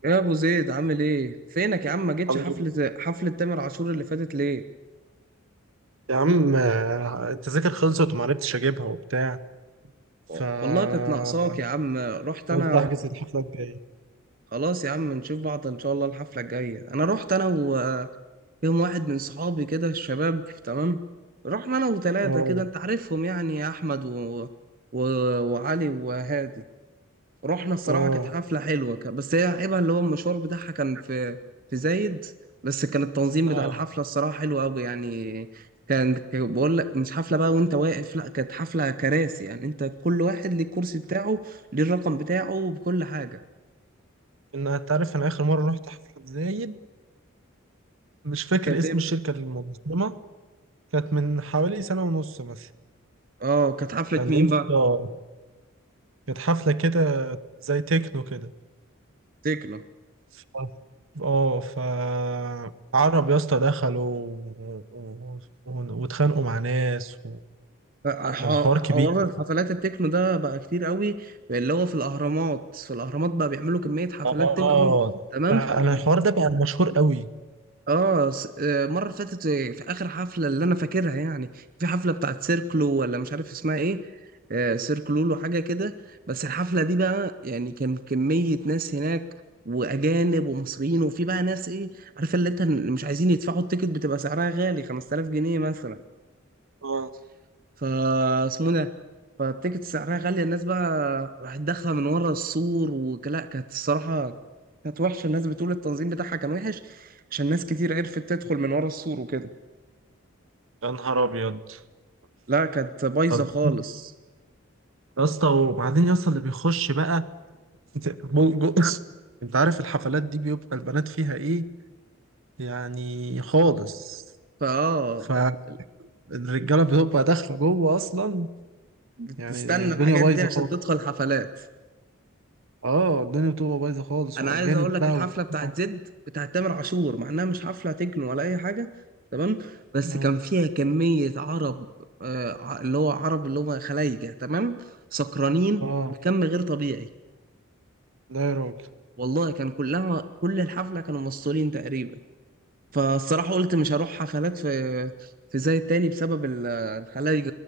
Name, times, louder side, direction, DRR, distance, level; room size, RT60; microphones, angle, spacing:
voice 1, 0.0-4.6 10.3-12.9 14.5-18.1 18.6-21.0 21.4-24.5 24.9-26.5 27.4-31.4 31.7-32.3 32.6-43.4 48.7-49.0 53.4-54.6 59.4-59.8 68.0-74.9 75.3-75.6 75.9-76.0 77.9-84.1 84.5-89.2 89.7-96.0 97.8-98.9 99.4-104.4 104.8-109.5 112.5-114.0 124.6-125.3 125.7-125.8 129.2-131.5 134.4-136.0 136.3-138.9 139.3-141.9 142.2-144.8 145.1-147.1 149.2-152.2 152.9-157.5, right 2 dB, 40° right, 12 dB, 0.8 m, -26 dB
voice 2, 2.3-2.6 6.1-9.4 10.3-11.6 12.5-13.8 22.2-22.6 27.9-28.3 33.5-33.7 44.5-46.0 46.2-46.7 48.2-50.2 50.9-52.7 54.2-55.1 56.3-57.4 57.6-58.5 60.5-60.7 61.1-65.4 65.7-67.4 68.4-69.1 74.2-75.1 75.5-77.3 96.8-97.1 110.8-111.8 113.3-113.8 115.2-117.2 117.9-119.0 119.4-121.7 122.6-124.2 125.3-125.6 126.3-128.5 129.4-130.7 132.8-135.7 140.0-140.3 145.8-146.1 148.3-148.7, right 3 dB, 70° right, 15 dB, 1.0 m, -24 dB
sound 1, 74.1-78.2, equal, 5° right, 1.0 m, -48 dB
22.5 x 21.0 x 8.5 m, 1.2 s
head